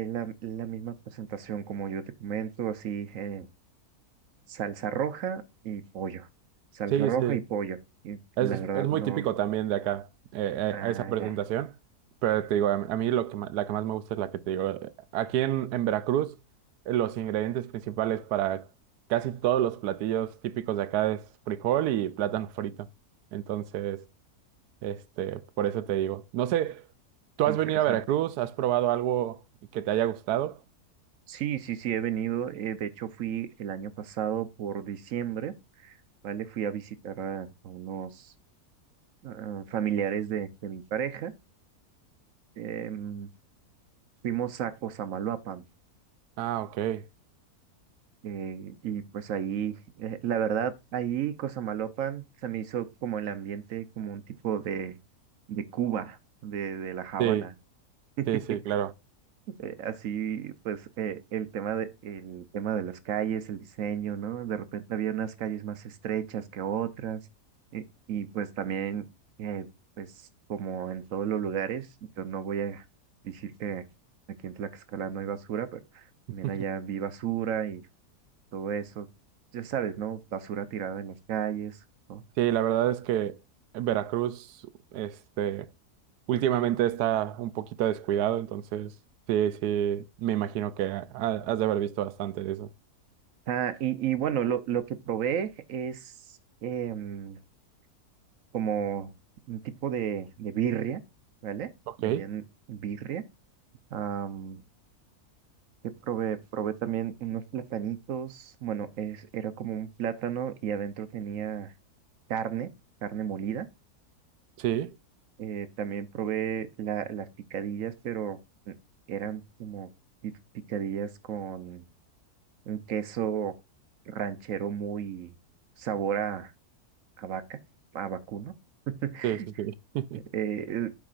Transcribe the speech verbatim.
Es la, la misma presentación como yo te comento, así, eh, salsa roja y pollo. Salsa Sí, roja y sí. pollo. Y la Es, es verdad, muy no. típico también de acá, eh, eh, esa Ah, ya. presentación. Pero te digo, a, a mí lo que, ma- la que más me gusta es la que te digo. Aquí en, en Veracruz, eh, los ingredientes principales para casi todos los platillos típicos de acá es frijol y plátano frito. Entonces, este, por eso te digo. No sé, ¿tú has venido a Interesante. Veracruz? ¿Has probado algo que te haya gustado? Sí, sí, sí, he venido. Eh, de hecho, fui el año pasado por diciembre, ¿vale? Fui a visitar a, a unos ah, familiares de, de mi pareja. Em, Fuimos a Cosamaloapan. Ah, ok. Eh, y pues ahí, eh, la verdad, ahí Cosamaloapan se me hizo como el ambiente, como un tipo de, de Cuba, de, de La Sí, Habana. sí, sí, claro. Eh, así, pues, eh, el tema de, el tema de las calles, el diseño, ¿no? De repente había unas calles más estrechas que otras. Y, y, pues también, eh, pues, como en todos los lugares, yo no voy a decir que aquí en Tlaxcala no hay basura, pero también allá vi basura y todo eso. Ya sabes, ¿no? Basura tirada en las calles, ¿no? Sí, la verdad es que Veracruz, este, últimamente está un poquito descuidado, entonces sí, sí, me imagino que ha- has de haber visto bastante de eso. Ah, y, y bueno, lo, lo que probé es em, como un tipo de, de birria, ¿vale? Ok, Vendían birria. Am, ¿Qué probé? Probé también unos platanitos. Bueno, es, era como un plátano y adentro tenía carne, carne molida. sí, Eh, también probé la- las picadillas, pero mm, eran como pi- picadillas con un queso ranchero muy sabor a, a vaca, a vacuno. sí, sí, sí. Eh,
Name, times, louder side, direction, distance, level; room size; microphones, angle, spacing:
voice 1, 0.0-3.5 4.5-6.3 6.7-7.8 8.0-9.3 10.7-11.3 27.5-27.6 27.9-28.0 31.3-36.0 36.2-38.3 39.2-41.3 42.6-43.3 44.2-45.6 48.2-55.0 55.5-57.5 58.2-58.6 59.6-67.2 67.7-67.8 68.1-69.0 69.4-69.7 70.0-70.1 70.5-71.9 72.2-72.8 73.2-73.8 74.3-77.8 78.5-79.1 79.5-81.8 82.1-82.2 93.5-97.4 98.5-99.1 99.5-101.0 101.4-101.7 102.0-102.4 102.7-103.2 103.9-104.6 105.8-111.7 112.3-112.7 113.0-113.7 115.4-118.4 118.7-118.8 119.1-119.9 120.2-120.3 120.7-121.9 122.7-123.5 124.1-125.3 125.8-126.5 127.2-127.6 127.9-128.5 128.9-129.5 130.3-130.9, right 9 dB, 65° right, 1.1 m, -33 dB
voice 2, 6.9-7.4 8.4-11.7 12.2-16.4 16.9-18.7 19.1-22.9 23.3-24.0 24.8-26.8 27.4-29.4 29.7-30.6 46.4-47.0 57.2-57.4 58.3-58.9 76.4-76.5 82.4-83.4 83.7-84.5 84.9-85.7 86.3-88.9 89.3-92.7 102.0-102.2 114.6-115.0 129.2-130.2, right 12 dB, 85° right, 1.2 m, -28 dB
12.0 x 4.7 x 2.4 m
omnidirectional pair, 1.6 m